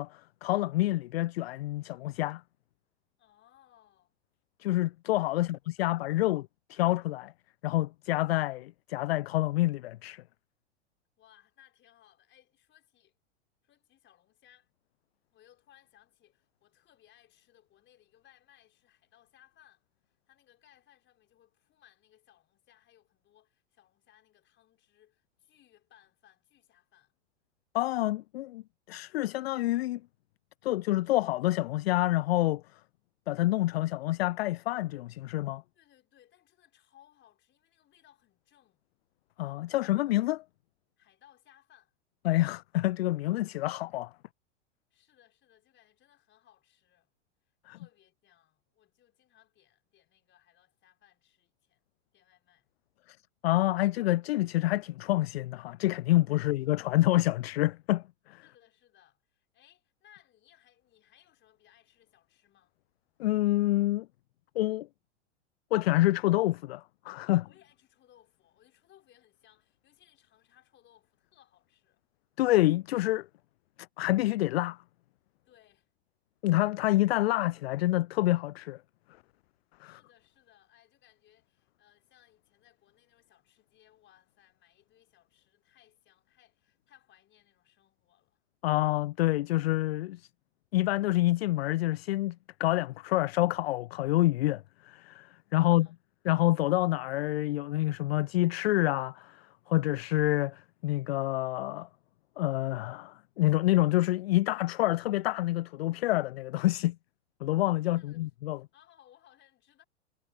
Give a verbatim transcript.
烤冷面里边卷小龙虾。哦，就是做好的小龙虾，把肉挑出来，然后夹在夹在烤冷面里边吃。哇，那挺好的。哎，说起说起小龙虾，我又突然想起我特别爱吃的国内的一个外卖是海盗虾饭，它那个盖饭上面就会铺满那个小龙虾，还有很多小龙虾那个汤汁，巨拌饭、巨下饭。哦，嗯，是相当于做就是做好的小龙虾，然后把它弄成小龙虾盖饭这种形式吗？对对对，但真的超好吃，因为那个味道很正。啊，叫什么名字？海盗虾饭。哎呀，这个名字起的好啊！是的，是的，就感觉真的很好吃，特别香。我就经常点点那个海盗虾饭吃，以前点外卖。啊，哎，这个这个其实还挺创新的哈，这肯定不是一个传统小吃。是的，是的。哎，那你还你还有什么比较爱吃的小吃吗？嗯，我我挺爱吃臭豆腐的。我也爱吃臭豆腐，我觉得臭豆腐也很香，尤其是长沙臭豆腐特好吃。对，就是还必须得辣，对，它它一旦辣起来，真的特别好吃。是的，是的，哎，就感觉呃，像以前在国内那种小吃街，哇塞，买一堆小吃，太香，太太怀念那种生活了。啊，对，就是一般都是一进门儿就是先搞两串儿烧烤、烤鱿鱼，然后然后走到哪儿有那个什么鸡翅啊，或者是那个呃那种那种就是一大串儿特别大的那个土豆片儿的那个东西，我都忘了叫什么名字了。哦，我好像知道。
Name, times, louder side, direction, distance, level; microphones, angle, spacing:
voice 1, 0.0-2.4 4.6-5.5 5.8-7.3 7.6-10.2 27.7-30.0 30.6-32.6 33.3-35.6 39.4-40.4 42.2-44.1 47.7-47.8 53.4-58.4 63.2-64.1 64.6-64.9 65.7-67.4 72.4-73.3 74.0-74.8 76.4-78.8 79.8-80.0 88.6-90.3 90.7-95.9 96.3-101.9 102.4-107.0 107.4-108.6, left 16 dB, 60° left, 0.4 m, -27 dB
voice 2, 3.2-4.1 5.3-6.2 11.2-13.2 13.6-14.7 15.3-27.1 35.7-38.8 41.0-41.9 44.9-47.1 47.4-51.8 52.1-52.7 56.3-56.9 58.4-62.8 67.3-72.0 75.5-75.9 79.8-88.4 95.5-96.0 107.8-109.8, left 12 dB, 30° left, 5.2 m, -64 dB
figure-of-eight pair, 95°, 36 cm